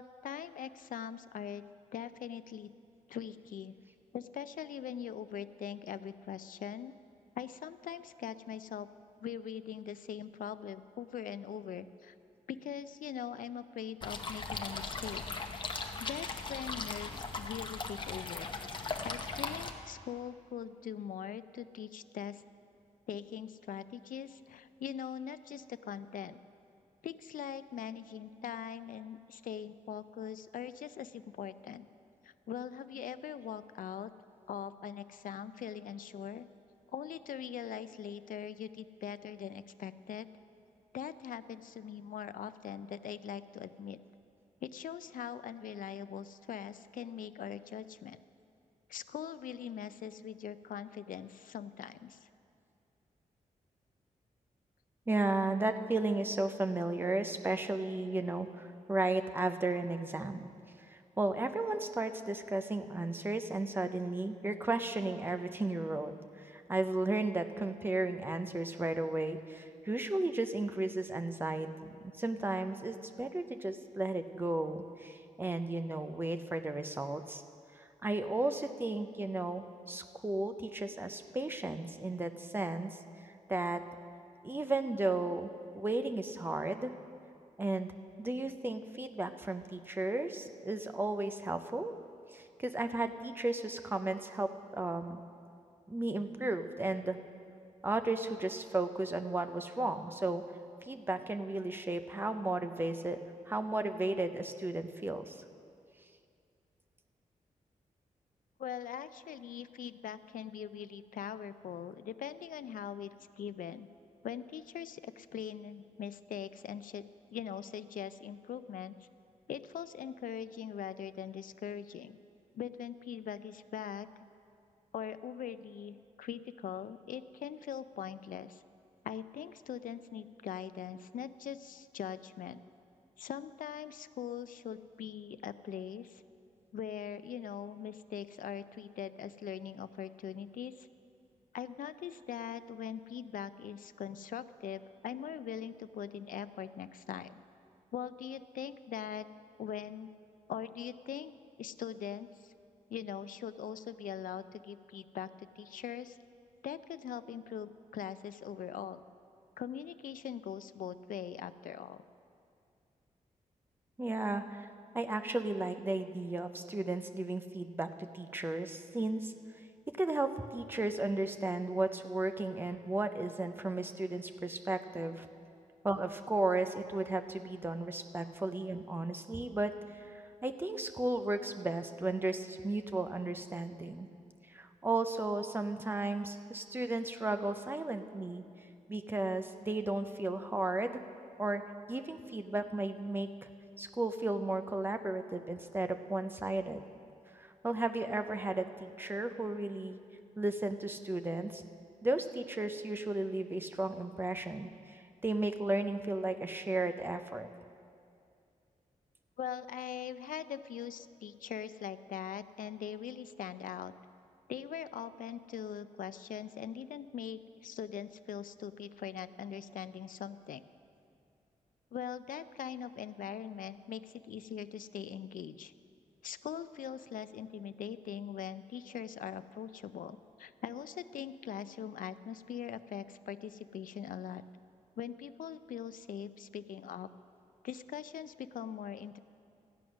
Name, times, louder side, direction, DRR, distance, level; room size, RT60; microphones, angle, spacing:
voice 1, 0.0-2.7 3.1-3.7 4.1-6.9 7.4-8.9 9.2-12.1 12.5-15.2 16.0-18.5 19.0-22.4 23.1-26.4 27.0-31.9 32.2-34.1 34.5-36.5 36.9-40.3 40.9-44.0 44.6-48.2 48.9-52.3 108.6-113.9 114.2-117.0 117.3-119.0 119.5-122.2 122.5-124.1 124.9-128.6 129.0-132.6 133.2-136.2 136.7-140.9 141.5-147.4 147.9-149.2 149.6-150.1 150.5-151.3 151.6-152.5 152.9-156.2 156.6-159.0 159.6-162.0 178.2-178.3 209.4-213.9 214.5-220.6 221.9-225.7 226.2-234.4 235.0-237.1 237.6-239.2, left 9 dB, 85° left, 14 dB, 0.4 m, -42 dB
sound 1, 14.0-19.7, left 4 dB, 35° left, 0.7 m, -39 dB
voice 2, 55.1-60.5 60.9-77.4 77.8-83.8 84.4-86.9 87.6-87.9 88.2-91.9 92.3-95.2 95.9-97.2 97.8-100.4 100.8-103.2 103.5-105.4 164.0-164.7 164.9-169.3 170.0-175.3 175.8-184.1 184.5-188.4 188.9-191.0 191.4-191.6 191.9-193.3 193.8-196.8 197.3-200.0 200.4-201.6 202.0-207.5, right 2 dB, 15° right, 8 dB, 0.5 m, -34 dB
14.0 x 9.4 x 6.2 m, 2.4 s
wide cardioid pair, 170°, 14 cm